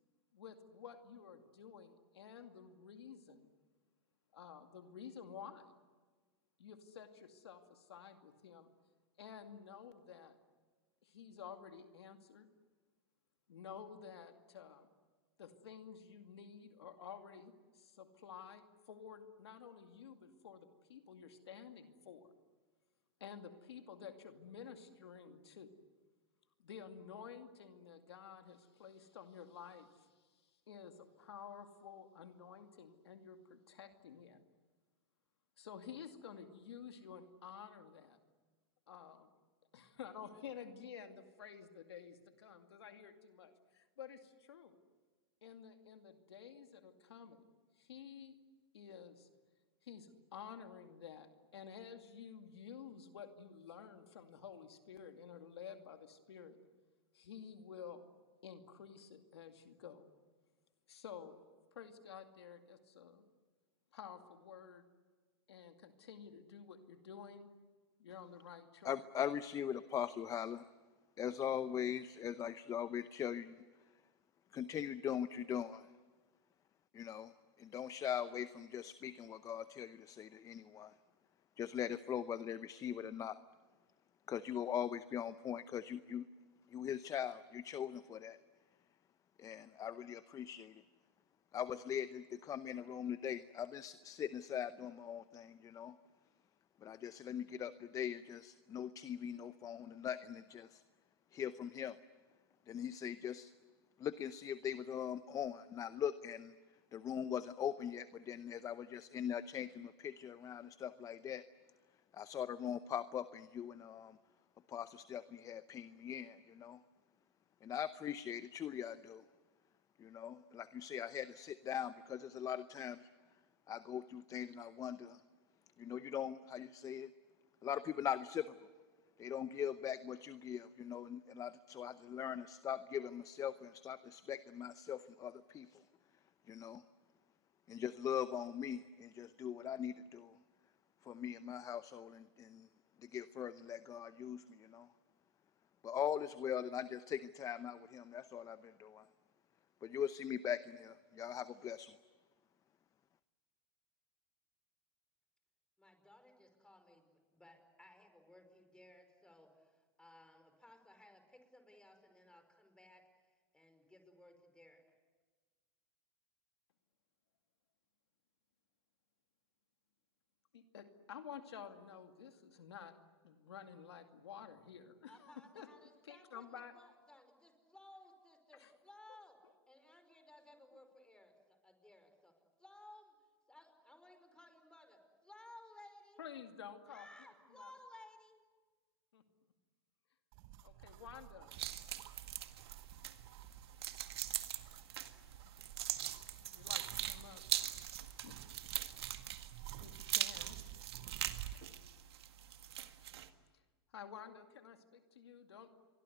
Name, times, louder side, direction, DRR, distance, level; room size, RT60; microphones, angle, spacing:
voice 1, 0.3-3.5 4.3-5.7 6.6-8.7 9.2-10.4 11.0-12.5 13.5-14.9 15.4-22.3 23.2-25.7 26.6-30.1 30.7-34.4 35.6-38.2 38.9-39.3 39.7-44.8 45.4-47.5 47.8-48.4 48.7-49.3 49.8-56.6 57.1-58.0 58.4-60.1 60.9-61.4 61.7-63.2 63.9-64.8 65.5-67.5 68.0-68.9 170.5-172.9 173.2-175.7 176.0-176.7 178.5-178.7 186.2-187.1 187.5-187.7 189.1-189.2 190.6-191.5 196.4-197.4 198.0-198.4 199.8-200.6 203.5-203.6 203.9-205.7, left 8 dB, 90° left, 6 dB, 2.4 m, -52 dB
voice 2, 68.8-70.6 71.2-73.6 74.5-75.9 76.9-77.3 77.6-80.9 81.6-83.4 84.3-86.3 86.7-88.4 89.4-90.8 91.5-96.0 96.8-100.8 101.3-102.0 102.7-103.5 104.0-106.5 106.9-111.4 112.1-114.2 114.7-116.8 117.6-119.2 120.0-123.1 123.7-125.2 125.8-127.1 127.6-128.6 129.2-135.8 136.5-136.8 137.7-140.4 141.0-142.7 143.0-144.9 145.8-149.1 149.8-152.0, left 9 dB, 25° left, 13 dB, 0.8 m, -41 dB
voice 3, 155.8-164.8 175.1-179.4 179.7-182.3 182.6-183.2 183.5-186.2 186.9-188.4, left 1 dB, 5° left, 6 dB, 5.3 m, -60 dB
sound 1, 190.3-201.7, right 13 dB, 50° right, 1.4 m, -53 dB
sound 2, 191.5-203.3, right 12 dB, 80° right, 1.9 m, -42 dB
29.5 x 23.5 x 8.1 m, 1.4 s
hypercardioid pair, 120°, 13 cm